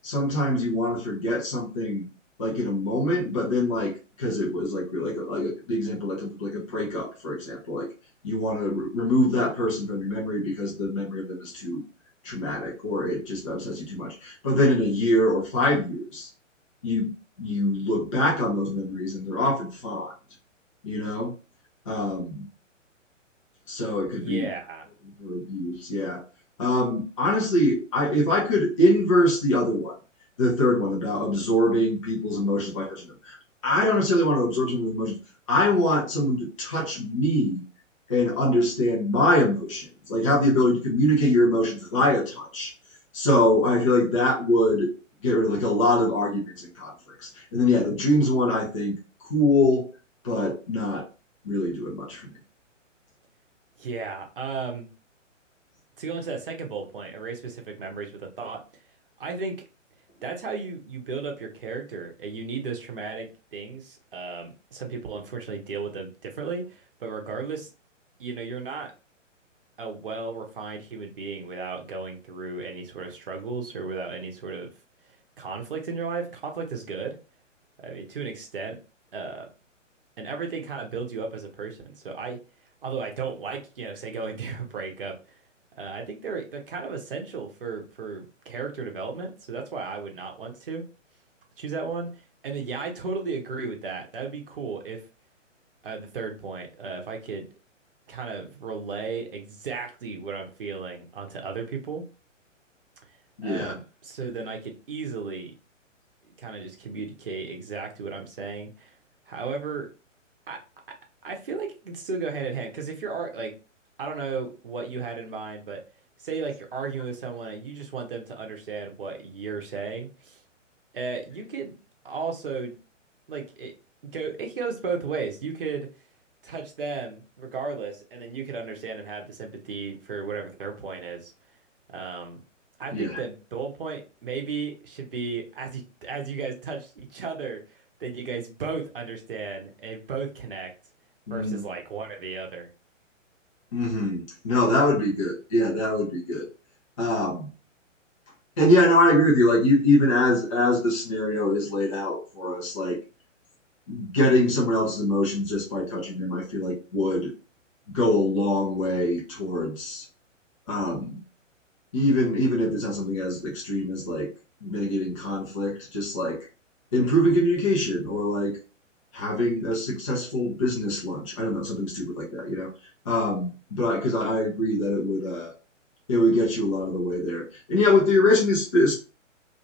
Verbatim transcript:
sometimes you want to forget something like in a moment, but then like because it was like like a, like a, the example like a, like a breakup, for example, like you want to re- remove that person from your memory because the memory of them is too traumatic or it just upsets you too much. But then in a year or five years, you you look back on those memories and they're often fond, you know. Um, so it could be yeah for abuse, yeah. Um, honestly, I, if I could inverse the other one, the third one about absorbing people's emotions by touching them, I don't necessarily want to absorb someone's emotions. I want someone to touch me and understand my emotions, like have the ability to communicate your emotions via touch. So I feel like that would get rid of like a lot of arguments and conflicts. And then yeah, the dreams one, I think cool, but not really doing much for me. Yeah. Um, to go into that second bullet point, erase specific memories with a thought, I think that's how you, you build up your character. You need those traumatic things. Um, some people unfortunately deal with them differently, but regardless, you know, you're not a well-refined human being without going through any sort of struggles or without any sort of conflict in your life. Conflict is good, I mean, to an extent, uh, and everything kind of builds you up as a person. So I, although I don't like, you know, say going through a breakup, uh, I think they're they're kind of essential for, for character development. So that's why I would not want to choose that one. And then, yeah, I totally agree with that. That would be cool if, uh, the third point, uh, if I could kind of relay exactly what I'm feeling onto other people. Yeah. Um, so then I could easily kind of just communicate exactly what I'm saying. However, I, I, I feel like it can still go hand in hand. Because if you're, like, I don't know what you had in mind, but say, like, you're arguing with someone and you just want them to understand what you're saying. Uh, you could also, like, it, go, it goes both ways. You could touch them regardless, and then you could understand and have the sympathy for whatever their point is. Um, I think yeah. that the whole point maybe should be as you, as you guys touch each other, that you guys both understand and both connect versus mm-hmm. like one or the other. Mm-hmm. No, that would be good. Yeah, that would be good. Um, and yeah, no, I agree with you. Like, you, even as as the scenario is laid out for us, like getting someone else's emotions just by touching them, I feel like would go a long way towards, um, even even if it's not something as extreme as like mitigating conflict, just like improving communication or like having a successful business lunch. I don't know, something stupid like that, you know. Um, but because I, I agree that it would uh, it would get you a lot of the way there. And yeah, with the erasing this, this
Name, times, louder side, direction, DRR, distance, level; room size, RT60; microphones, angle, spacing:
voice 1, 0.0-2.0 2.4-7.9 8.2-11.8 12.2-16.3 16.8-20.1 20.8-21.3 21.9-22.5 23.7-24.5 25.2-26.2 26.6-29.9 30.4-35.2 35.5-37.6 38.1-42.7 43.1-44.9 45.2-46.9 47.2-49.0 49.2-49.9 50.2-51.0 51.4-52.3 103.4-103.8 132.9-133.2 141.3-141.6 143.7-146.5 147.0-147.5 148.6-153.0 153.9-157.3 157.9-160.0 160.7-161.2 161.9-164.3 164.6-166.5 166.9-168.6 169.1-172.7 173.0-175.5 176.1-178.9, left 1 dB, 25° left, -3 dB, 0.5 m, -24 dB
voice 2, 24.1-24.8 53.8-54.9 56.0-58.6 59.2-59.6 60.2-67.7 68.2-68.9 69.8-74.7 75.4-77.2 77.8-78.8 79.1-79.5 80.2-82.4 82.8-85.3 85.8-90.8 91.6-95.0 95.8-97.5 98.1-102.1 103.1-103.2 103.4-105.5 106.4-108.9 109.3-109.9 110.5-110.6 111.2-113.5 114.0-115.8 116.2-120.4 120.9-121.8 122.0-122.7 123.3-123.7 124.0-125.9 126.4-131.3 131.9-132.4 132.8-140.7 141.3-142.7, right 4 dB, 45° right, 3 dB, 0.7 m, -34 dB
2.4 x 2.4 x 2.9 m, 0.33 s
figure-of-eight pair, 130°, 38 cm